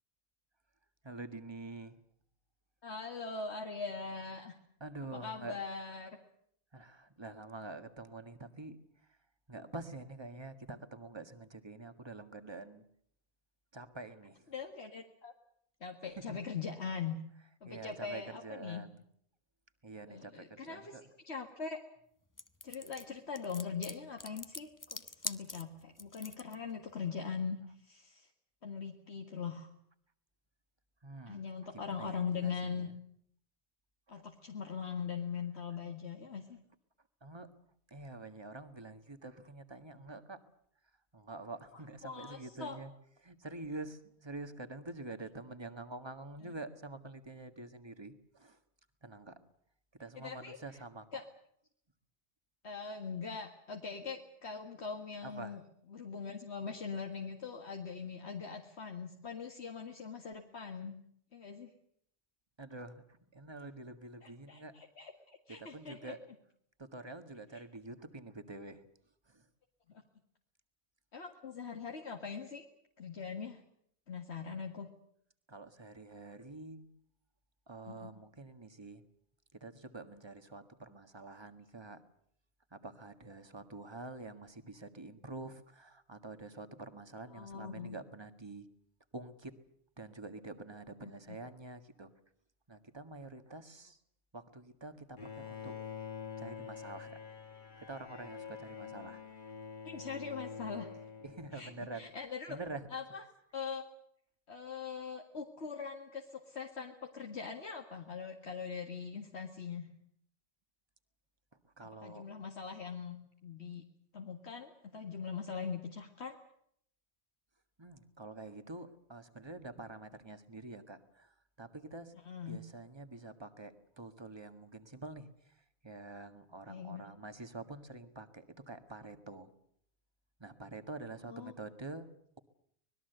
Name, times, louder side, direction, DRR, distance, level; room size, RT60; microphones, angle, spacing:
voice 1, 1.0-2.0 4.8-5.6 6.7-8.8 9.5-12.8 13.7-14.5 16.2-16.4 17.7-19.0 19.8-21.0 31.0-31.5 31.7-32.9 34.1-34.2 37.2-37.5 37.9-40.4 41.1-42.9 43.2-48.6 49.0-49.3 50.0-51.2 55.2-55.6 62.6-64.7 65.5-66.2 66.8-68.8 69.3-69.4 75.5-76.9 77.7-79.0 79.5-82.0 82.7-88.7 89.1-89.5 90.0-92.1 92.7-94.0 94.3-95.7 96.4-97.2 97.8-99.2 101.2-102.1 102.5-102.9 111.8-112.3 117.8-122.2 122.5-125.6 125.8-129.5 130.4-132.1, right 2 dB, 25° right, 9 dB, 1.7 m, -47 dB
voice 2, 2.8-4.6 5.1-6.2 14.5-15.3 15.8-17.2 17.6-18.8 20.1-21.0 21.3-21.8 22.6-27.6 27.8-28.3 28.6-29.7 31.3-32.9 34.1-36.6 42.0-42.8 46.4-46.5 50.2-50.8 51.1-51.2 52.6-55.6 55.9-61.0 61.3-61.7 64.2-66.2 67.5-67.6 71.1-72.6 73.0-73.6 74.1-74.9 77.9-78.1 87.3-88.0 91.0-91.4 99.9-100.9 101.5-102.6 102.9-103.2 103.5-103.8 104.5-109.9 111.8-113.2 113.4-113.8 114.1-116.4 122.2-122.6 126.7-127.0 131.3-131.5, left 6 dB, 80° left, 3 dB, 2.2 m, -41 dB
sound 1, 22.4-26.5, left 2 dB, 20° left, 1.0 m, -43 dB
Bowed string instrument, 95.2-101.9, left 7 dB, 45° left, 2.1 m, -46 dB
25.5 x 20.0 x 8.0 m, 0.68 s
omnidirectional pair, 1.1 m